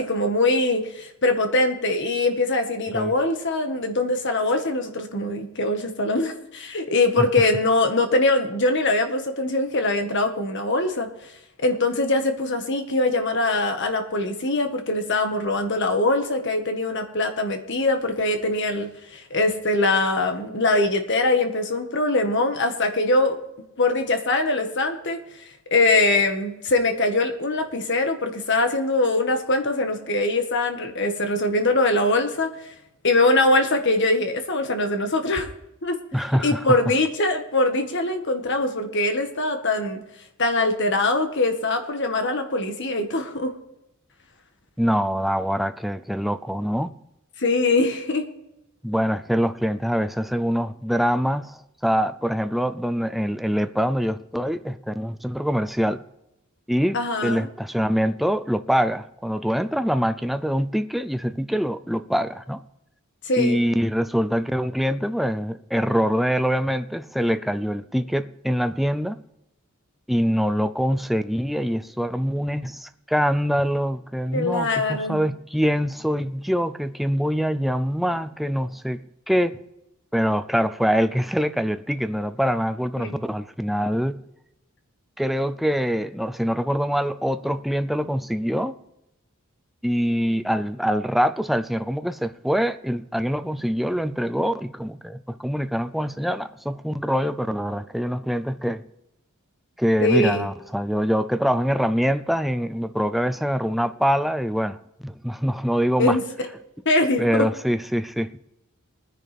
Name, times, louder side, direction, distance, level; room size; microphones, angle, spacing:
voice 1, 0.0-11.1 11.6-23.4 23.8-25.2 25.7-32.5 33.0-35.5 35.8-36.0 36.4-40.0 40.4-43.5 47.4-48.2 56.9-57.5 63.2-63.6 74.3-75.2 83.0-83.2 100.0-100.5 106.0-106.2 106.9-107.5, left 2 dB, 55° left, 1.7 m, -22 dB
voice 2, 36.1-36.9 44.8-46.9 48.8-56.1 56.7-62.6 63.4-69.2 70.1-79.6 80.1-84.2 85.2-88.8 89.8-98.8 99.8-106.2 107.2-108.4, equal, ahead, 0.5 m, -24 dB
22.5 x 10.0 x 3.5 m
head